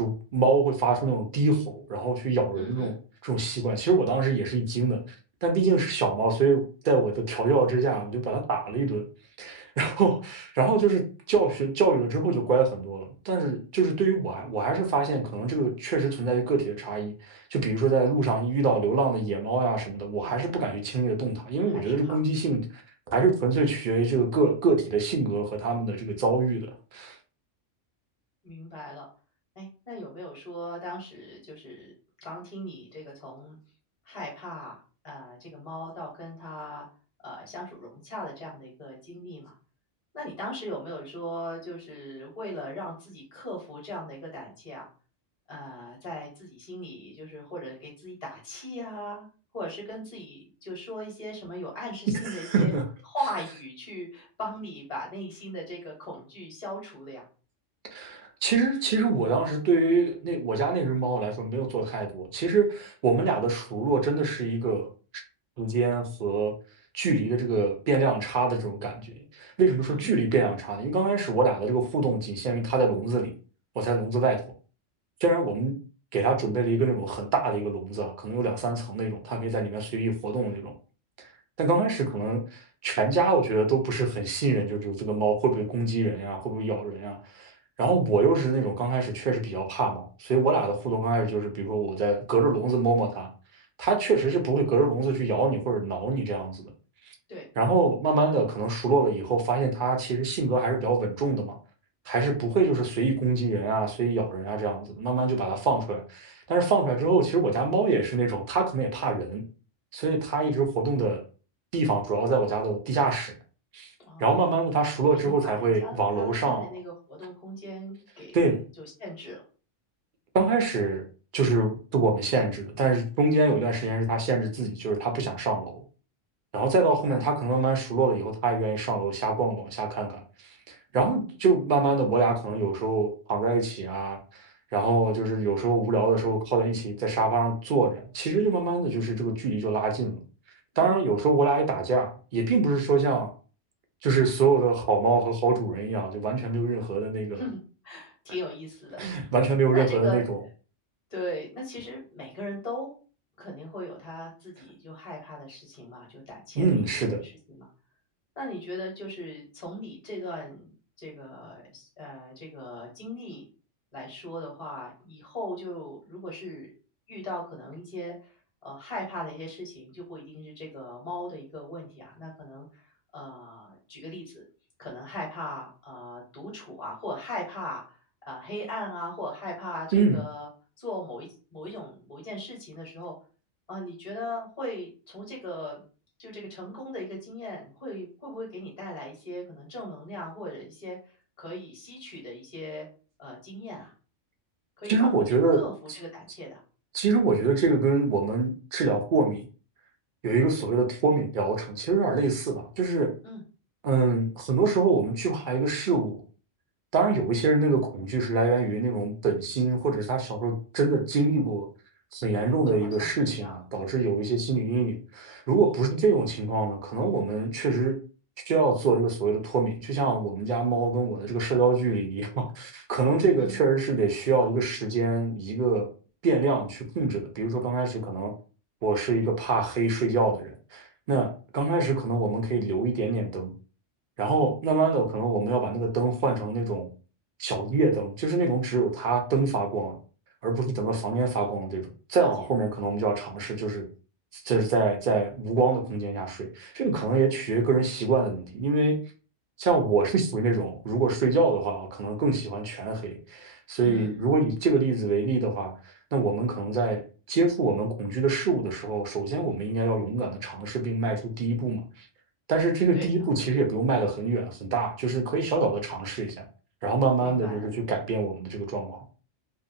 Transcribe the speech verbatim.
猫会发出那种低吼，然后去咬人这种这种习惯。其实我当时也是一惊的，但毕竟是小猫，所以在我的调教之下，我就把它打了一顿。然后，然后就是教学教育了之后就乖很多了。但是就是对于我还我还是发现，可能这个确实存在于个体的差异。就比如说在路上遇到流浪的野猫呀什么的，我还是不敢去轻易的动它，因为我觉得这攻击性还是纯粹取决于这个个个体的性格和他们的这个遭遇的。明白了。哎，那有没有说当时就是刚听你这个从害怕呃这个猫到跟它呃相处融洽的这样的一个经历嘛？那你当时有没有说，就是为了让自己克服这样的一个胆怯啊，呃，在自己心里就是或者给自己打气啊，或者是跟自己就说一些什么有暗示性的一些话语，去帮你把内心的这个恐惧消除的呀？其实其实我当时对于那我家那只猫来说没有做太多。其实我们俩的熟络真的是一个时间和距离的这个变量差的这种感觉。为什么说距离变量差呢？因为刚开始我俩的这个互动仅限于它在笼子里，我在笼子外头。虽然我们给它准备了一个那种很大的一个笼子啊，可能有两三层那种，它可以在里面随意活动的那种。但刚开始可能全家我觉得都不是很信任，就是这个猫会不会攻击人呀，会不会咬人呀。然后我又是那种刚开始确实比较怕猫，所以我俩的互动刚开始就是，比如说我在隔着笼子摸摸它，它确实是不会隔着笼子去咬你或者挠你这样子的。对。然后慢慢的可能熟络了以后，发现它其实性格还是比较稳重的嘛，还是不会就是随意攻击人啊，随意咬人啊这样子，慢慢就把它放出来。但是放出来之后，其实我家猫也是那种，它可能也怕人，所以它一直活动的地方主要在我家的地下室，然后慢慢的它熟络之后才会往楼上。它的那个活动空间给对，就限制了。刚开始就是是我们限制的，但是中间有一段时间是它限制自己，就是它不想上楼。然后再到后面，它可能慢慢熟络了以后，它也愿意上楼瞎逛逛、瞎看看。然后就慢慢的，我俩可能有时候躺在一起啊，然后就是有时候无聊的时候靠在一起在沙发上坐着，其实就慢慢的就是这个距离就拉近了。当然有时候我俩也打架，也并不是说像就是所有的好猫和好主人一样，就完全没有任何的那个挺有意思的。完全没有任何的那那这个种。对，那其实每个人都肯定会有他自己就害怕的事情嘛，就胆怯的嗯，一些是的。事情嘛。那你觉得就是从你这段这个呃这个经历来说的话，以后就如果是遇到可能一些呃害怕的一些事情，就不一定是这个猫的一个问题啊，那可能呃举个例子，可能害怕呃独处啊，或者害怕呃黑暗啊，或者害怕这嗯。个做某一某一种某一件事情的时候，呃，你觉得会从这个就这个成功的一个经验，会会不会给你带来一些可能正能量，或者一些可以吸取的一些呃经验啊，可以其实帮你去我觉得克服这个胆怯的？其实我觉得这个跟我们治疗过敏有一个所谓的脱敏疗程，其实有点儿类似吧。就是，嗯。嗯，很多时候我们惧怕一个事物，当然有一些人那个恐惧是来源于那种本心，或者是他小时候真的经历过很严重的一个就好像你一样。事情啊，导致有一些心理阴影。如果不是这种情况呢，可能我们确实需要做一个所谓的脱敏，就像我们家猫跟我的这个社交距离一样，可能这个嗯。确实是得需要一个时间、一个变量去控制的。比如说刚开始可能我是一个怕黑睡觉的人，那刚开始可能我们可以留一点点灯，然后慢慢的可能我们要把那个灯换成那种小夜灯，就是那种只有它灯发光，而不是整个房间发光的这种。再了解。往后面可能我们就要尝试，就是就是在在无光的空间下睡，这个可能也取决于个人习惯的问题。因为像我是属于那种，如果睡觉的话，可能更喜欢全黑。所以嗯。如果以这个例子为例的话，那我们可能在接触我们恐惧的事物的时候，首先我们应该要勇敢的尝试并迈出第一步嘛。但是这个第对的。一步其实也不用迈得很远很大，就是可以小小的尝试一下，然后慢慢的就是明白了。去改变我们的这个状况。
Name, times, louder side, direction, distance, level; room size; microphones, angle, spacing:
voice 1, 0.0-2.9 3.2-5.0 5.4-9.1 9.4-22.8 23.1-27.2 52.2-52.8 57.9-64.9 65.6-66.5 66.9-69.1 69.3-73.3 73.8-74.4 75.2-75.7 76.1-80.7 81.2-81.3 81.6-87.5 87.8-93.3 93.8-96.7 97.6-101.6 102.1-109.4 109.9-111.2 111.7-113.3 113.7-113.9 114.2-116.7 118.3-118.6 120.3-121.1 121.3-125.8 126.5-130.2 130.7-140.2 140.8-143.3 144.0-147.4 149.0-150.4 156.6-157.2 179.9-180.2 194.9-195.6 196.9-199.5 200.2-203.1 203.8-206.2 206.9-211.7 212.1-217.9 218.5-225.9 226.2-228.3 228.8-233.5 234.2-236.9 237.4-240.0 240.4-243.9 244.4-249.0 249.6-255.7 256.1-257.0 257.3-262.1 262.5-266.4 266.8-269.0, right 4 dB, 55° right, 0.6 m, -25 dB
voice 2, 2.5-2.9 21.6-22.2 28.4-29.0 29.5-31.9 32.2-33.6 34.0-36.9 37.2-39.5 40.1-44.9 45.5-49.3 49.5-52.7 53.1-57.3 69.9-70.2 97.3-97.5 114.0-114.7 115.2-118.4 118.8-119.4 126.8-127.3 140.8-141.0 147.3-149.0 149.7-150.2 151.1-152.9 153.4-157.7 158.4-163.4 163.9-166.7 167.1-168.3 168.6-174.4 174.8-178.0 178.3-180.5 180.8-183.1 183.7-185.8 186.2-192.9 193.2-193.9 194.8-196.6 203.2-203.4 212.3-213.6 223.3-223.6 242.2-242.5 253.8-254.2 262.9-263.1 267.2-267.7, left 1 dB, 35° left, 1.1 m, -39 dB
2.7 x 2.3 x 2.5 m
omnidirectional pair, 1.3 m